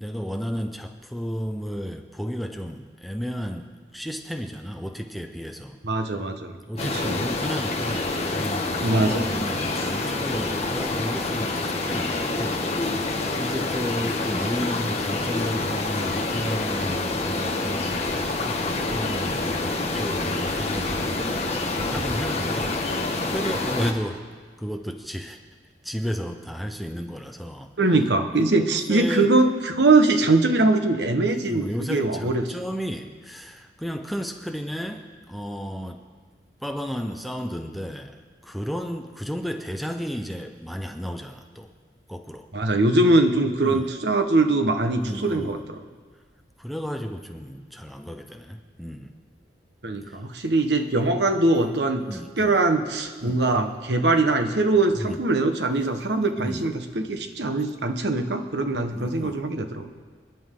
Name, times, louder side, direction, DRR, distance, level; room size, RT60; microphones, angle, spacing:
voice 1, 0.0-3.7 3.9-5.8 6.7-12.7 13.4-18.6 18.9-21.2 21.8-22.8 23.3-24.2 24.6-25.4 25.9-27.7 28.9-29.3 31.4-35.0 35.3-36.0 36.6-38.1 38.5-41.7 42.1-42.4 43.6-43.9 45.0-45.6 46.6-49.1 52.1-52.5 53.2-53.4 55.0-55.2 56.4-56.6 58.9-59.4, equal, ahead, 6 dB, 0.7 m, -33 dB
voice 2, 5.8-6.5 6.9-7.2 8.8-9.3 27.8-32.5 42.5-45.8 49.8-52.0 52.4-59.9, right 2 dB, 70° right, 6 dB, 1.2 m, -22 dB
sound 1, 6.8-23.9, left 2 dB, 35° left, 1.6 m, -27 dB
29.0 x 10.5 x 3.8 m, 1.5 s
head